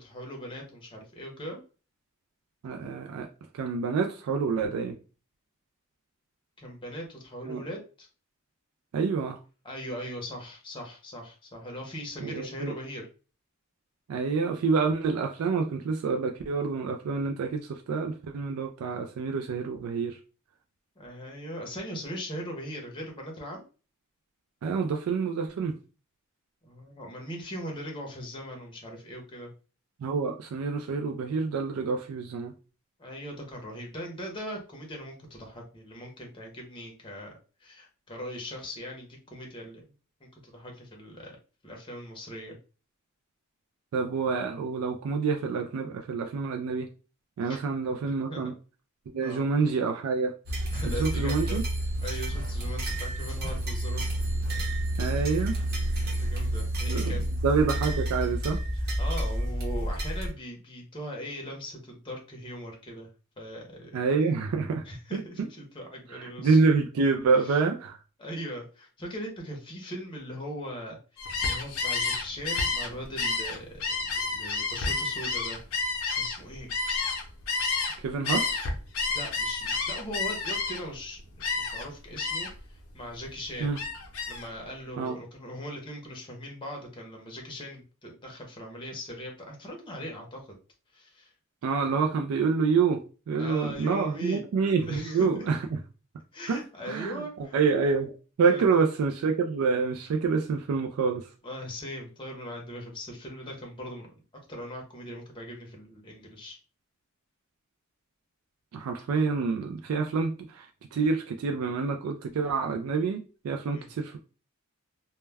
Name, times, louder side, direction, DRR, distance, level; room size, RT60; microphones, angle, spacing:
voice 1, 0.0-1.6 6.6-8.1 9.6-13.0 21.0-23.6 26.6-29.5 33.0-37.3 37.6-39.9 40.4-41.4 41.6-42.6 47.4-47.6 48.3-48.5 49.2-49.4 50.7-51.6 52.0-54.0 55.9-57.3 58.7-63.1 63.4-64.1 64.8-66.6 67.4-67.7 68.2-73.8 74.3-75.6 76.1-76.7 79.1-83.7 84.3-90.6 90.9-91.3 93.4-94.4 94.9-95.4 96.3-97.5 98.5-98.6 101.4-104.1 104.5-106.6 113.7-113.9, equal, 25° left, 1 dB, 0.7 m, -40 dB
voice 2, 2.6-3.3 3.5-5.0 7.4-7.6 8.9-9.4 12.2-12.8 14.1-20.2 24.6-25.8 30.0-32.5 43.9-46.9 47.4-48.5 49.1-50.3 50.8-51.6 55.0-55.6 56.9-57.2 57.4-58.6 63.9-64.8 65.1-65.5 66.1-68.0 78.0-78.6 83.6-83.8 85.0-85.2 91.6-95.8 96.5-97.2 97.5-101.3 108.7-114.2, right 4 dB, 80° right, 4 dB, 0.3 m, -27 dB
sound 1, 50.5-60.3, right 1 dB, 45° right, 0.8 m, -29 dB
Gull seagull, 71.2-78.0 78.2-81.0 81.4-81.9 82.2-82.6 83.0-84.5, left 4 dB, 75° left, 0.6 m, -30 dB
2.1 x 2.1 x 3.3 m, 0.35 s
head